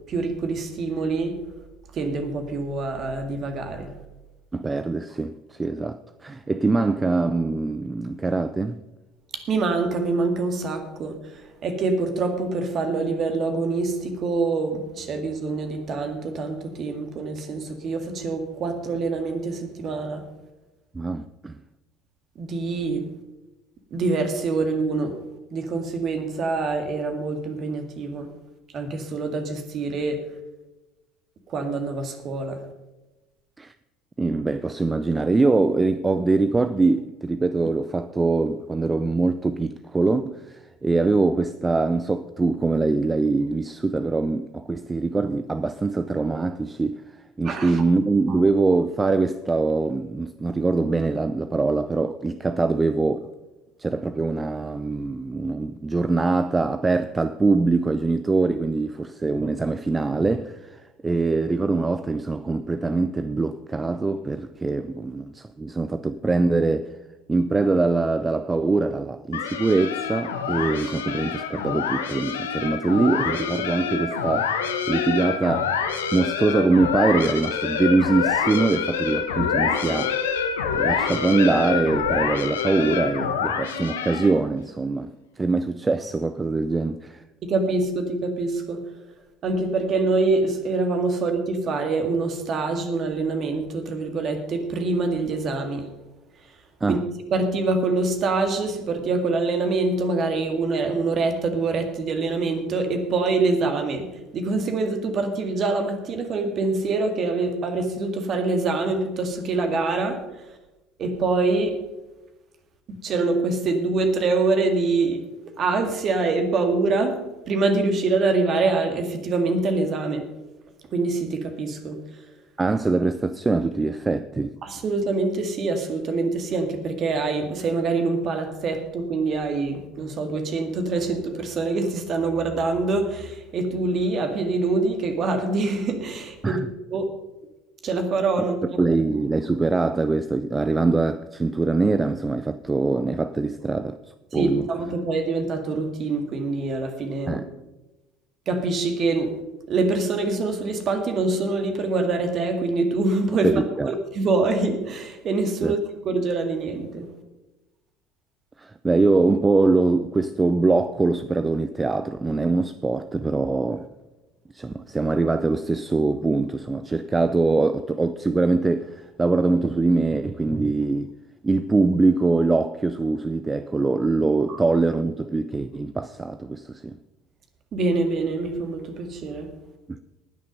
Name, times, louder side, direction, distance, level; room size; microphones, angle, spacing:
voice 1, 0.1-1.4 1.9-3.9 9.5-20.2 22.4-23.0 23.9-25.2 25.5-28.3 28.7-30.2 31.5-32.6 47.4-47.8 48.3-48.4 87.5-88.8 89.4-95.9 96.9-97.0 97.3-104.0 104.3-110.2 111.0-111.8 113.0-115.2 115.6-117.2 117.5-120.2 120.9-122.0 124.6-136.6 136.9-137.1 137.8-138.6 144.3-147.4 148.5-149.3 149.7-153.5 153.8-155.8 156.0-157.1 174.5-174.6 177.7-179.5, right 3 dB, 40° right, 2.0 m, -25 dB
voice 2, 4.5-8.8 20.9-21.6 33.6-33.7 34.2-40.5 40.8-47.0 47.4-53.2 53.8-60.8 61.0-66.9 67.3-74.6 74.9-75.8 76.1-80.2 80.7-87.2 96.8-97.0 122.6-124.6 136.4-136.7 138.8-144.0 144.3-144.6 147.3-147.4 153.4-153.9 155.6-155.8 158.6-163.9 164.5-171.1 171.4-177.0 179.9-180.0, right 3 dB, 20° right, 0.5 m, -23 dB
sound 1, 69.3-84.5, left 7 dB, 75° left, 1.1 m, -26 dB
19.0 x 6.6 x 5.4 m
figure-of-eight pair, 65°, 0 cm